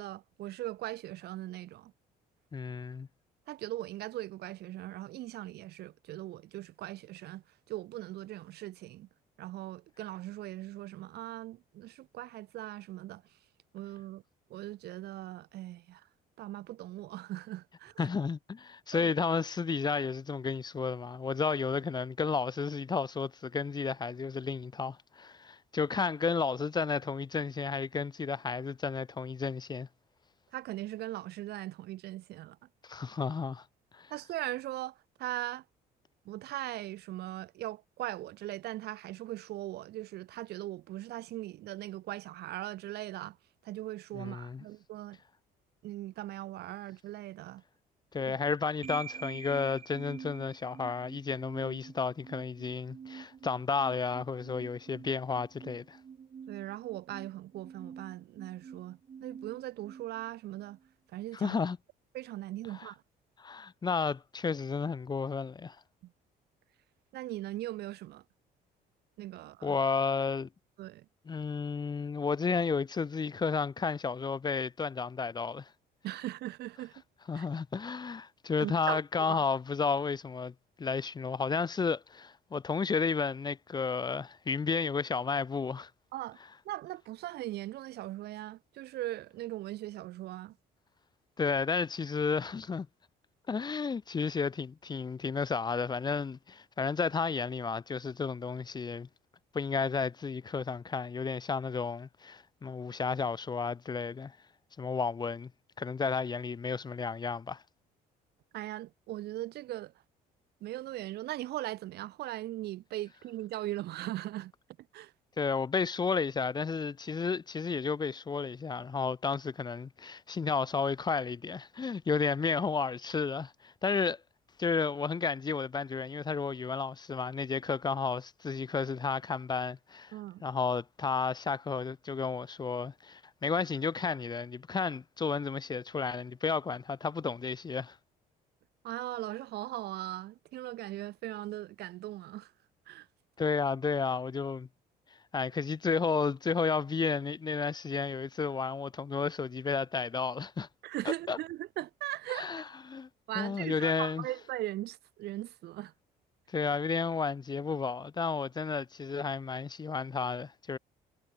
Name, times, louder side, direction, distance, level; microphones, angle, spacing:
voice 1, 0.0-1.9 3.5-9.1 9.4-13.2 13.7-14.2 14.5-16.1 16.4-18.1 18.9-19.1 30.5-32.6 34.1-35.6 36.3-43.4 43.6-45.2 45.8-47.6 48.3-48.4 56.5-60.8 61.1-61.6 62.1-63.0 66.0-66.1 67.1-68.2 69.2-69.8 70.8-71.1 76.0-76.9 77.3-77.5 78.6-79.4 86.1-86.4 86.6-90.6 108.5-109.9 110.6-114.5 114.9-115.1 130.1-130.4 138.8-142.5 142.9-143.1 150.8-152.5 153.3-155.9, right 15 dB, 75° right, 2.3 m, -39 dB
voice 2, 2.5-3.1 18.0-29.9 32.8-33.6 33.9-34.1 44.1-44.6 48.1-56.0 61.3-61.8 62.7-62.9 63.4-65.8 69.6-70.5 71.3-75.7 77.3-85.9 91.4-92.9 93.5-99.1 99.5-104.4 104.8-105.5 105.8-107.6 115.4-124.2 124.6-130.1 130.4-138.0 143.4-144.7 145.3-150.7 151.3-151.4 152.3-153.1 153.3-154.2 156.5-160.8, left 5 dB, 25° left, 0.7 m, -32 dB
sound 1, 48.8-60.9, right 7 dB, 40° right, 2.7 m, -47 dB
cardioid pair, 110°, 17 cm